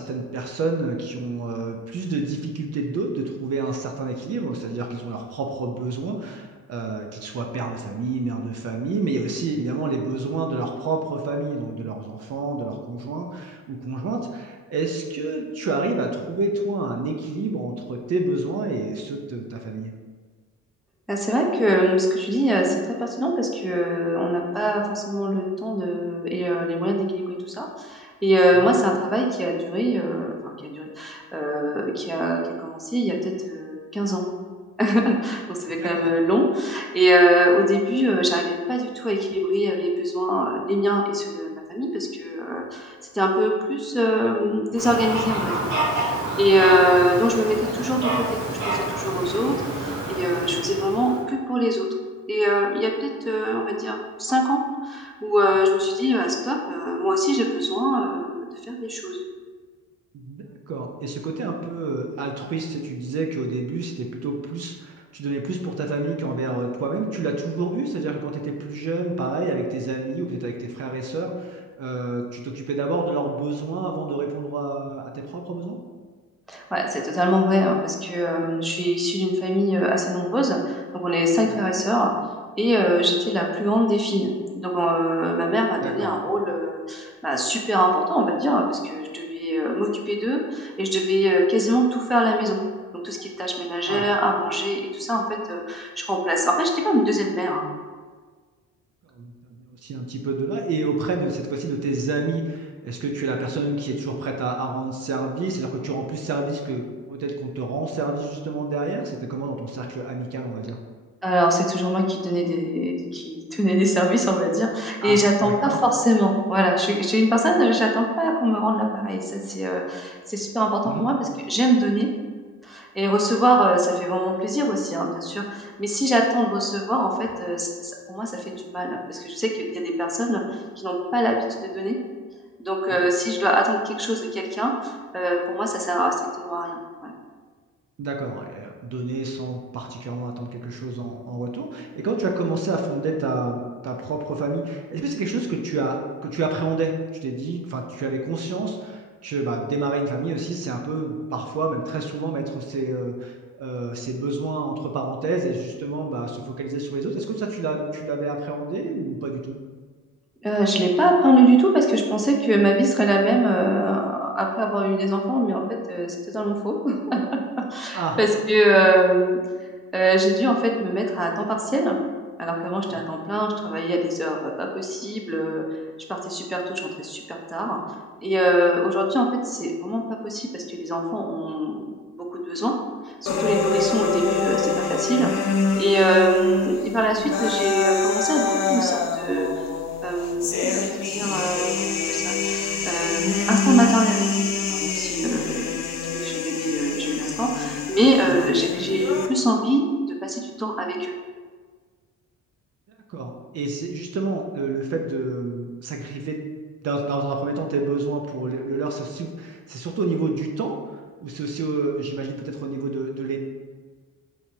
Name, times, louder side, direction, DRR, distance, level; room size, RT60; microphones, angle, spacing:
voice 1, 0.0-19.9 28.6-28.8 35.8-36.1 50.5-50.6 60.1-75.8 85.8-86.1 93.9-94.1 99.2-110.8 115.0-115.8 120.8-121.1 132.9-133.0 138.0-146.9 147.2-159.6 167.9-168.2 198.3-198.5 203.1-206.4 206.8-213.4, right 3 dB, 55° right, 3 dB, 0.5 m, -28 dB
voice 2, 21.1-34.2 34.8-45.7 45.9-48.4 48.6-51.9 52.3-59.2 76.5-82.1 82.6-92.6 92.9-95.2 95.5-97.7 111.2-122.1 122.6-132.0 132.6-137.1 160.4-165.6 165.9-169.4 169.9-172.0 172.4-175.6 176.1-177.8 178.2-181.9 182.1-182.7 183.2-185.3 185.7-189.6 190.0-194.2 194.7-195.8 196.1-201.1, equal, ahead, -1 dB, 0.6 m, -23 dB
Fowl, 44.8-51.2, right 2 dB, 90° right, 1.3 m, -28 dB
sound 1, 183.3-199.3, left 6 dB, 65° left, 0.4 m, -26 dB
4.6 x 2.8 x 2.7 m, 1.5 s
cardioid pair, 90°, 30 cm